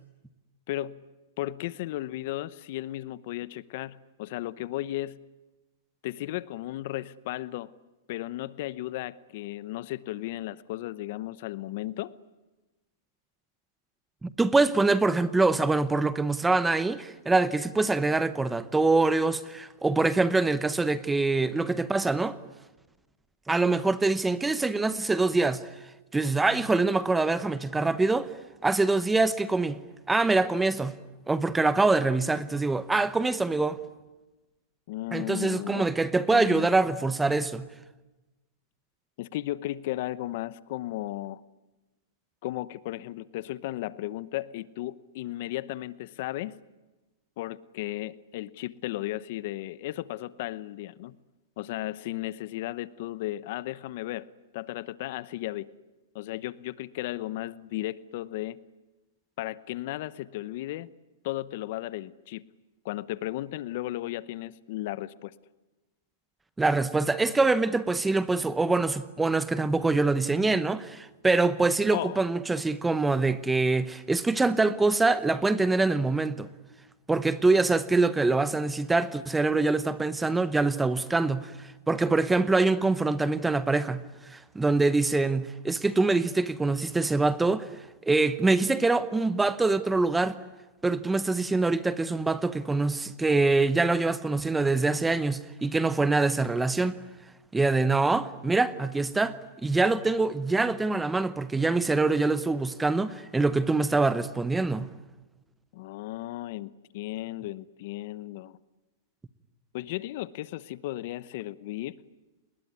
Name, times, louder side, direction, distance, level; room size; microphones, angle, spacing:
voice 1, 0.7-1.0 1.4-5.2 6.0-7.7 8.1-12.1 34.9-35.9 36.3-36.7 39.2-41.4 42.4-46.6 47.4-51.1 51.6-54.3 54.5-55.7 56.1-58.6 59.4-60.9 61.2-62.4 62.8-65.3 71.9-72.2 105.7-108.6 109.7-112.0, left 15 dB, 50° left, 0.9 m, -35 dB
voice 2, 14.2-22.4 23.5-25.6 26.1-28.3 28.6-29.8 30.1-30.9 31.3-33.8 35.1-37.6 66.6-76.5 77.1-87.7 88.0-90.4 90.8-97.0 97.5-99.4 99.6-104.9, right 3 dB, 5° right, 0.9 m, -24 dB
29.5 x 20.5 x 9.6 m
supercardioid pair, 155°, 0 cm